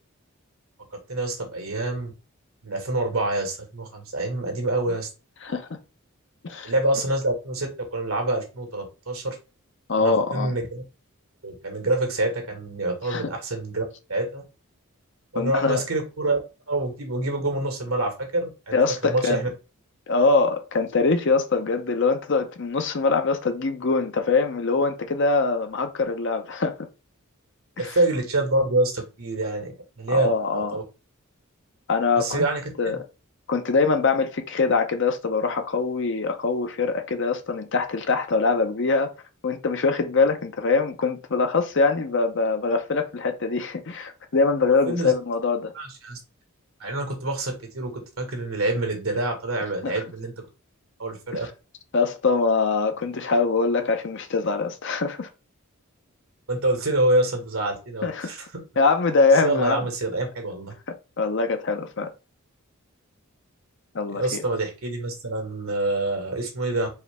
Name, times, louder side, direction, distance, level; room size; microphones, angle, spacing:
voice 1, 1.1-2.1 2.6-5.1 6.6-9.4 10.0-10.8 11.4-13.8 14.1-14.4 15.3-16.4 16.7-18.8 19.0-19.5 27.8-30.8 32.1-33.0 44.9-45.1 45.7-46.2 46.8-50.3 51.0-51.5 56.5-58.6 59.4-60.7 64.1-66.9, right 2 dB, 75° right, 1.6 m, -26 dB
voice 2, 5.4-5.8 6.4-6.7 9.9-10.5 13.1-13.3 15.3-15.8 18.7-19.4 20.1-26.7 27.8-28.0 30.1-30.8 31.9-32.5 32.8-33.0 33.5-39.1 39.4-45.7 49.8-50.0 51.9-55.3 58.0-58.3 58.8-59.9 61.2-62.1 63.9-64.4, left 4 dB, 55° left, 0.6 m, -23 dB
4.4 x 2.8 x 3.4 m
head